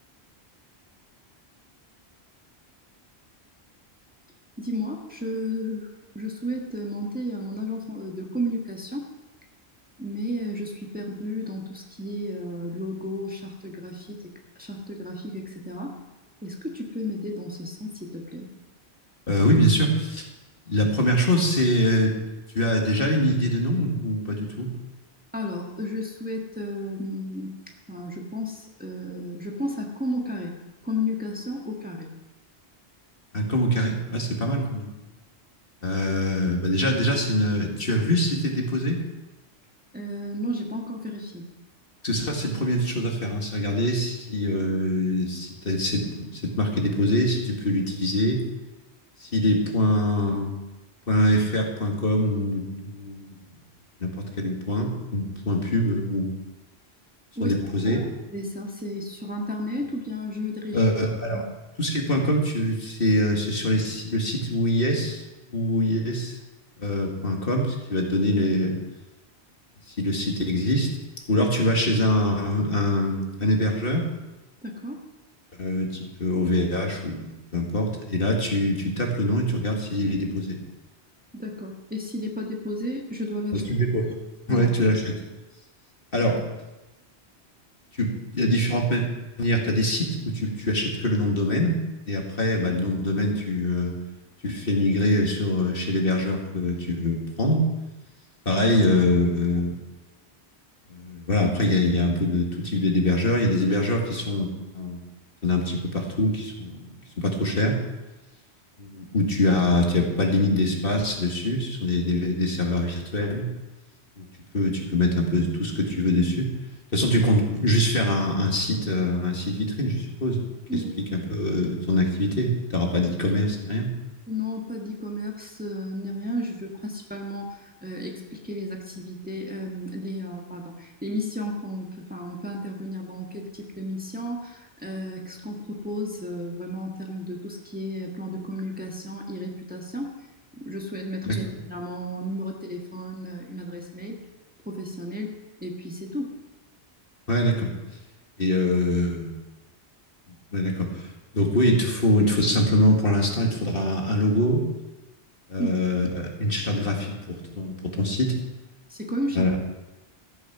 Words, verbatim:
Dis-moi, je, je souhaite monter mon agence de communication, mais je suis perdue dans tout ce qui est euh, logo, charte graphique, charte graphique, et cetera. Est-ce que tu peux m'aider dans ce sens, s'il te plaît? Euh, oui, bien sûr. La première chose, c'est, euh, tu as déjà une idée de nom ou pas du tout? Alors, je souhaite, euh, alors, je pense, euh, je pense à com au carré, communication au carré. Un com au carré, ouais, c'est pas mal. Euh, bah déjà, déjà c'est une... tu as vu si c'était déposé? Euh, non, j'ai pas encore vérifié. Parce que ça, c'est la première chose à faire, hein, c'est regarder si, euh, si cette, cette marque est déposée, si tu peux l'utiliser, si les points, points .fr, point .com ou n'importe quel point, ou point .pub ou sont déposés. Et ça, c'est sur Internet ou bien je voudrais... euh, Alors, tout ce qui est .com, c'est euh, sur les, le site O I S ou O I S point com, ce qui va te donner les, si le site existe. Ou alors tu vas chez un, un, un hébergeur, euh, type O V H ou peu importe, et là tu, tu tapes le nom et tu regardes s'il est déposé. D'accord. Et s'il n'est pas déposé, je dois l'acheter. Oui, tu l'achètes. Alors, tu, il y a différentes manières. Tu as des sites où tu, tu achètes que le nom de domaine, et après, bah, le nom de domaine, tu, euh, tu fais migrer sur, chez l'hébergeur que tu veux prendre. Pareil, euh, voilà, après, il y, a, il y a un peu de tout type d'hébergeurs. Il y a des hébergeurs qui sont, il y en a un petit peu partout, qui sont, qui sont pas trop chers, où tu as, tu as pas de limite d'espace dessus. Ce sont des, des, des serveurs virtuels. Où tu peux, tu peux mettre un peu tout ce que tu veux dessus. De toute façon, tu comptes juste faire un, un site, un site vitrine, je suppose, qui explique un peu ton activité. Tu n'auras pas d'e-commerce, rien? Non, pas d'e-commerce, euh, ni rien. Je veux principalement Euh, expliquer les activités, euh, les, euh, pardon, les missions qu'on peut, enfin, on peut intervenir dans quel type de mission, euh, ce qu'on propose euh, vraiment en termes de tout ce qui est plan de communication et réputation. Je souhaite mettre évidemment un numéro de téléphone, une adresse mail professionnelle, et puis c'est tout. Ouais, d'accord. Et euh... ouais, d'accord. Donc oui, il te faut, il te faut simplement, pour l'instant, il te faudra un logo. Euh, une charte graphique pour ton, pour ton site. C'est quoi une charte? Voilà.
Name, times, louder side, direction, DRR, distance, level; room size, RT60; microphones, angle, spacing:
voice 1, 4.6-5.9 6.1-9.1 10.0-16.0 16.4-18.5 25.3-27.5 27.9-30.5 30.8-32.1 39.9-41.5 57.3-60.8 61.3-61.4 74.6-75.0 81.3-83.6 84.5-84.7 86.2-86.3 120.7-120.9 124.3-140.1 140.5-144.2 144.6-146.4 155.6-155.7 158.9-159.5, left 1 dB, 10° right, 0 dB, 1.5 m, -33 dB
voice 2, 19.3-20.3 20.7-22.1 22.5-24.7 33.3-34.9 35.8-39.0 42.0-48.4 49.2-50.5 51.1-53.3 54.0-54.1 54.4-56.4 57.4-58.0 60.7-61.4 61.8-65.2 65.5-66.4 66.8-68.8 69.9-70.9 71.3-74.0 75.6-80.6 83.5-84.1 84.5-85.2 86.1-86.4 88.0-89.0 89.4-91.8 92.1-93.9 94.4-97.7 98.5-99.8 100.9-105.0 105.4-106.9 107.2-107.8 108.8-113.4 114.2-114.3 114.5-116.5 116.9-120.4 120.7-120.8 121.1-123.9 141.3-141.4 147.3-147.7 148.4-149.3 150.5-151.1 151.3-154.7 155.5-158.3 159.4-159.5, left 1 dB, 55° left, 0 dB, 2.2 m, -24 dB
14.0 x 9.3 x 6.1 m, 1.1 s
omnidirectional pair, 1.1 m